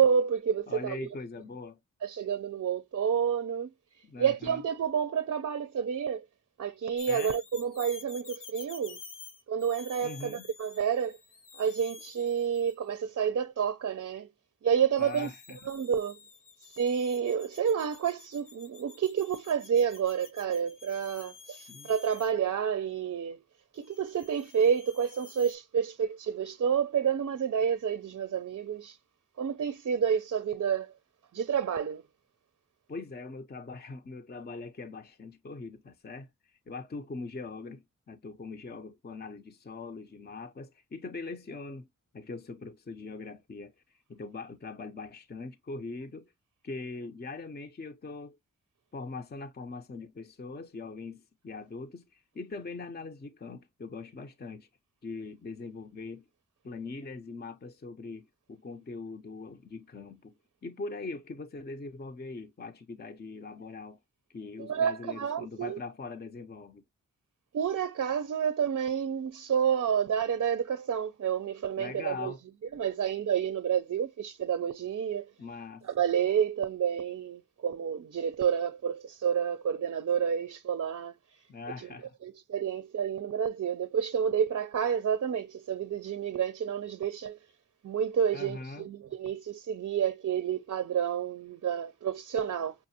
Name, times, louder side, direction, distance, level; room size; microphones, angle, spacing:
voice 1, 0.0-1.1 2.0-3.7 4.2-6.2 6.6-9.0 9.5-11.2 11.6-14.3 14.6-15.3 15.7-16.2 16.8-23.4 23.7-29.0 29.4-30.9 31.3-32.0 64.6-65.8 67.5-72.3 72.7-75.3 75.9-81.1 81.8-81.9 82.2-87.4 87.8-92.7, right 7 dB, 55° right, 0.5 m, -29 dB
voice 2, 0.7-1.8 4.0-4.6 7.0-7.4 10.0-10.4 15.0-15.6 21.7-21.9 32.9-41.9 42.1-46.3 46.6-48.4 48.9-54.7 55.0-56.3 56.6-60.3 60.6-64.0 64.3-66.8 71.8-72.4 75.4-75.9 81.5-82.1 88.3-88.9, left 3 dB, 30° left, 0.6 m, -41 dB
sound 1, 7.0-12.8 15.0-22.3 23.8-25.6, left 5 dB, 70° left, 0.9 m, -50 dB
5.7 x 2.5 x 2.7 m
cardioid pair, 50°, 33 cm